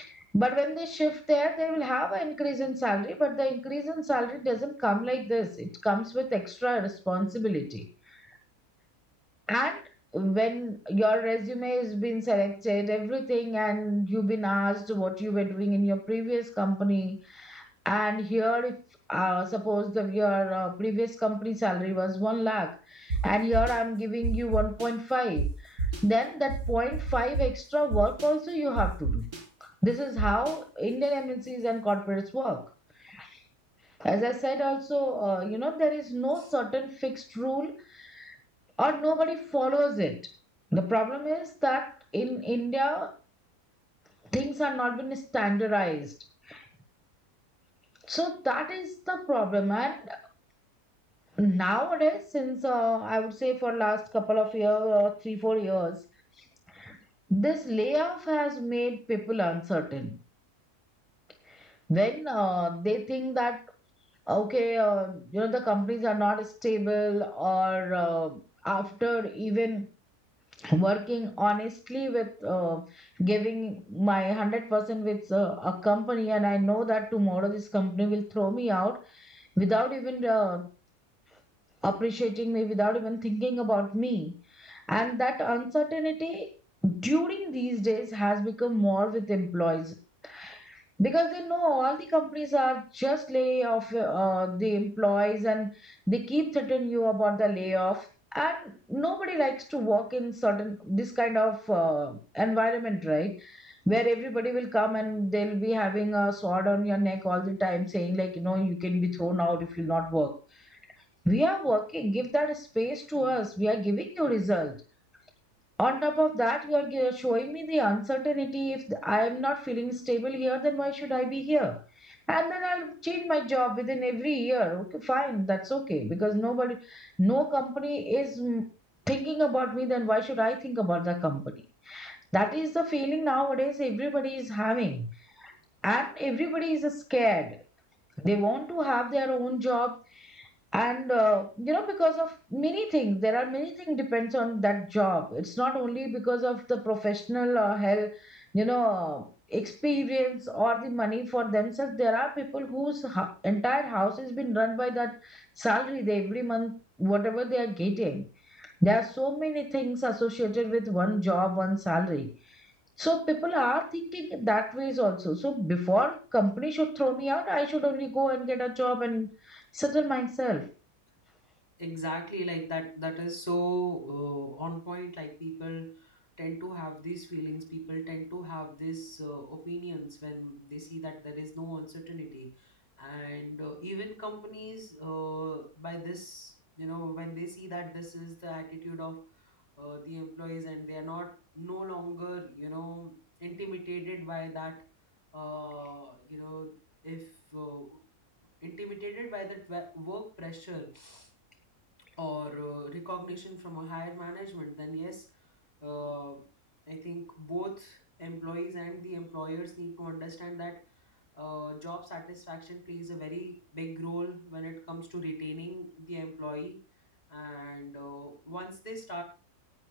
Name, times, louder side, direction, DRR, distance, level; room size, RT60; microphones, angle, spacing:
voice 1, 0.0-8.4 9.5-9.9 10.1-18.8 19.1-29.3 29.8-32.7 33.0-33.4 34.0-38.3 38.8-40.3 40.7-43.1 44.3-46.1 46.4-46.7 48.1-50.2 51.4-56.0 56.4-57.0 57.3-60.1 61.5-63.6 64.3-69.9 70.6-80.7 81.8-86.5 86.8-89.9 90.2-110.8 111.2-114.7 115.8-128.7 129.1-131.4 131.8-135.1 135.4-135.5 135.8-137.6 138.2-156.7 157.0-162.7 163.0-170.7, equal, ahead, 4 dB, 1.2 m, -28 dB
sound 1, 23.1-23.2 23.5-23.7 24.2-24.9 25.4-25.5 25.8-26.0 26.5-27.4 27.9-28.3 28.8-29.4 30.2-30.5, right 3 dB, 70° right, 5.0 m, -28 dB
voice 2, 171.8-193.1 193.4-194.8 195.3-196.7 197.0-198.0 198.6-201.3 202.2-205.3 205.8-206.4 206.9-210.8 211.3-216.8 217.3-219.2, right 1 dB, 25° left, 2 dB, 3.8 m, -38 dB
18.5 x 11.0 x 2.3 m, 0.32 s
omnidirectional pair, 1.6 m